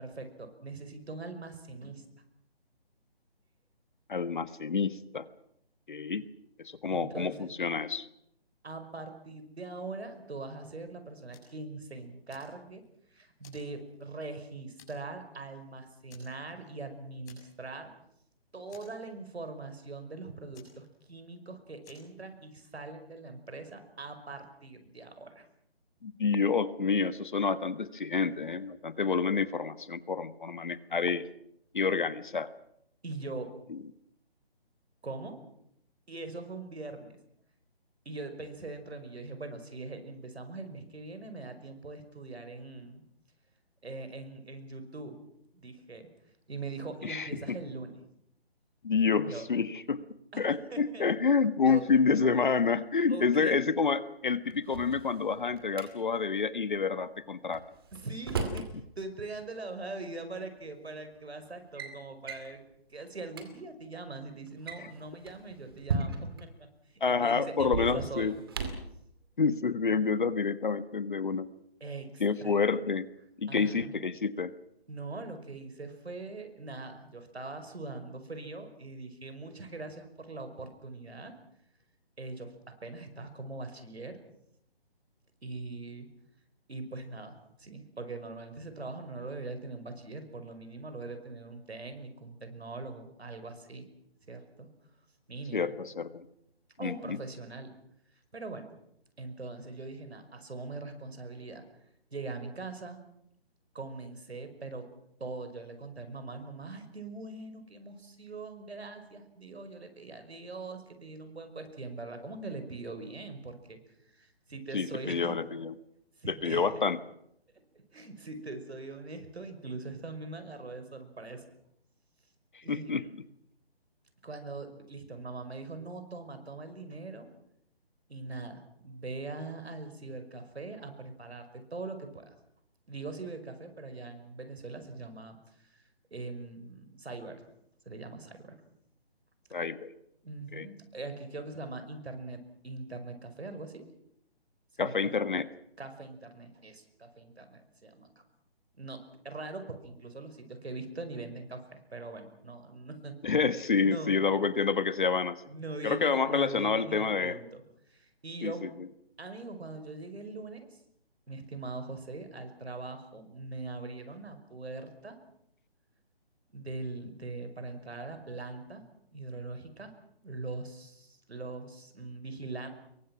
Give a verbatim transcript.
Perfecto. Necesito un almacenista. Almacenista. Ok. Eso, ¿cómo, Entonces, ¿cómo funciona eso? A partir de ahora, tú vas a ser la persona quien se encargue de registrar, almacenar y administrar toda la información de los productos químicos que entran y salen de la empresa a partir de ahora. Dios mío, eso suena bastante exigente, ¿eh? Bastante volumen de información por, por manejar y, y organizar. Y yo, ¿cómo? Y eso fue un viernes. Y yo pensé dentro de mí, yo dije, bueno, si es, empezamos el mes que viene, me da tiempo de estudiar en, en, en YouTube, dije. Y me dijo, y empiezas el lunes. Dios yo, mío. Un fin de semana. Okay. Ese es como el típico meme cuando vas a entregar tu hoja de vida y de verdad te contratan. Sí, estoy entregando la hoja de vida para que, para que, exacto, como para ver que si algún día te llaman, si te dicen, no, no me llames, yo te llamo. Ajá, dice, por lo menos sí. Sí, sí, empiezas directamente de una. Exacto. Qué fuerte. ¿Y qué Ajá. hiciste? ¿Qué hiciste? No, lo que hice fue, nada, yo estaba sudando frío y dije muchas gracias por la oportunidad. Eh, yo apenas estaba como bachiller y, y pues nada, sí, porque normalmente ese trabajo no lo debería tener un bachiller, por lo mínimo lo debería tener un técnico, un tecnólogo, algo así, ¿cierto? Mínimo. Cierto, cierto. Un profesional. Pero bueno, entonces yo dije, nada, asumo mi responsabilidad. Llegué a mi casa. Comencé, pero todo, yo le conté a mi mamá, mamá, ay, qué bueno, qué emoción, gracias Dios, yo le pedí a Dios que te diera un buen puesto, y en verdad como que le pidió bien, porque si te sí, soy... Sí, le pidió, le pidió, le pidió bastante. Si te soy honesto, incluso esto a mí me agarró de sorpresa. Y cuando, listo, mamá me dijo, no, toma, toma el dinero, y nada, ve a, al cibercafé a prepararte todo lo que puedas. Digo cibercafé, pero allá en Venezuela se llama eh, cyber, se le llama cyber. Cyber, ok. Aquí creo que se llama internet, internet café, algo así. Café sí. internet. Café internet, eso, café internet se llama acá. No, es raro porque incluso los sitios que he visto ni venden café, pero bueno, no. no sí, no. sí, yo tampoco entiendo por qué se llaman así. No, creo que va más relacionado al tema de... Y sí, yo, sí, sí. amigo, cuando yo llegué el lunes, mi estimado José, al trabajo me abrieron la puerta del, de, para entrar a la planta hidrológica los, los, vigilan,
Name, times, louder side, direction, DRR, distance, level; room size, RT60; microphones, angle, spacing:
voice 1, 0.0-2.0 6.9-7.5 8.6-12.8 13.1-17.9 18.5-25.4 33.0-33.5 35.0-35.4 36.1-37.2 38.1-43.0 43.8-45.2 45.5-46.1 46.5-48.0 49.3-49.5 50.3-51.1 51.6-51.8 53.1-53.6 57.9-62.6 62.9-68.4 71.8-72.5 73.5-74.0 74.9-81.3 82.2-84.2 85.4-86.1 86.7-93.9 94.3-94.7 95.3-95.7 96.8-97.7 98.3-98.7 99.2-101.6 102.1-103.0 103.7-104.9 105.2-113.8 114.1-115.4 116.2-116.9 117.7-121.4 122.6-123.1 124.2-127.3 128.1-132.3 132.9-135.4 136.1-137.5 137.9-138.6 140.2-143.8 144.8-145.1 145.8-148.1 148.8-153.2 153.8-154.4 155.5-157.6 157.9-158.7 159.2-160.8 161.3-165.2 166.5-168.8 169.1-170.0 170.2-172.7, right 3 dB, 85° right, 8 dB, 5.3 m, -42 dB
voice 2, 4.1-5.3 5.9-6.3 6.6-8.1 26.0-31.2 31.7-32.5 33.7-33.8 47.0-47.6 48.8-50.0 50.4-57.6 67.0-68.3 69.4-71.5 72.2-73.1 73.4-74.5 95.5-96.2 96.8-97.2 114.7-115.7 116.3-117.0 122.7-123.0 139.5-139.9 140.5-140.6 144.8-145.5 153.2-155.4 155.8-157.4 158.4-158.7, left 5 dB, 50° left, 14 dB, 1.4 m, -28 dB
Fire, 11.3-11.6 12.0-13.0 13.4-14.3 14.8-15.2 15.5-15.6 16.1-16.8 17.2-17.8 18.1-18.2 18.7-19.5 20.5-21.4 21.8-22.2, left 5 dB, 15° left, 6.6 m, -57 dB
Drawer open or close, 54.5-55.9 57.5-58.7 60.0-60.1 60.9-61.2 61.5-61.9 62.3-62.5 63.0-63.1 63.3-63.5 64.5-66.4 67.6-68.9, right 4 dB, 25° right, 2.4 m, -36 dB
27.0 x 23.0 x 6.0 m, 0.74 s
hypercardioid pair, 175°, 31 cm